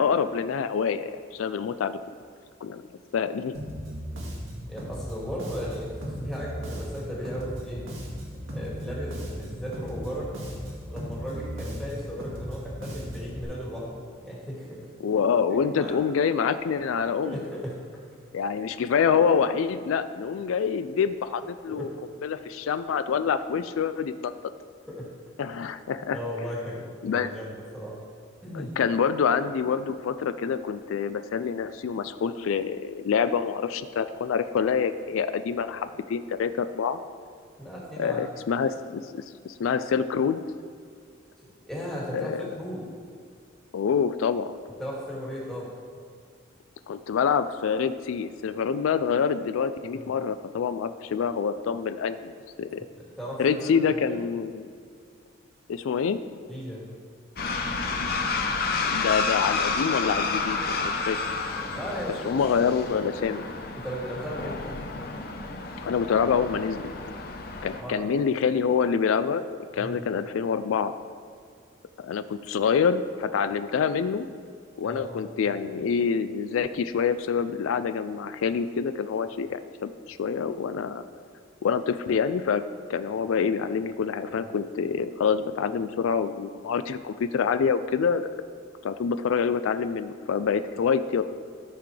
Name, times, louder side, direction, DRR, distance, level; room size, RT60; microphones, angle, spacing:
voice 1, 0.0-2.0 2.6-2.9 3.1-3.5 15.0-17.4 18.3-21.9 22.2-24.3 25.4-26.2 27.0-27.3 28.5-37.0 38.0-40.4 42.1-42.5 43.7-44.5 46.9-52.3 52.6-52.8 53.4-54.7 55.7-56.2 58.9-61.2 62.2-63.4 65.8-66.9 67.6-70.9 72.0-74.3 74.8-81.0 81.6-82.6 82.9-88.3 88.8-91.2, left 6 dB, 90° left, 12 dB, 0.4 m, -26 dB
Bass guitar, 3.5-13.4, equal, 90° right, 1.9 m, -37 dB
voice 2, 4.7-7.8 8.5-10.3 10.9-14.9 15.5-16.0 17.2-17.8 21.7-21.9 24.9-25.1 26.1-27.9 28.4-28.7 37.6-38.3 41.7-42.8 44.8-45.7 49.9-50.1 53.2-54.2 56.5-56.9 61.5-62.1 63.8-64.8 67.8-68.0 69.8-70.0 74.8-75.1, equal, ahead, -7 dB, 2.1 m, -36 dB
sound 1, 57.4-67.8, left 4 dB, 50° left, 0.7 m, -30 dB
13.5 x 6.0 x 3.3 m, 2.3 s
head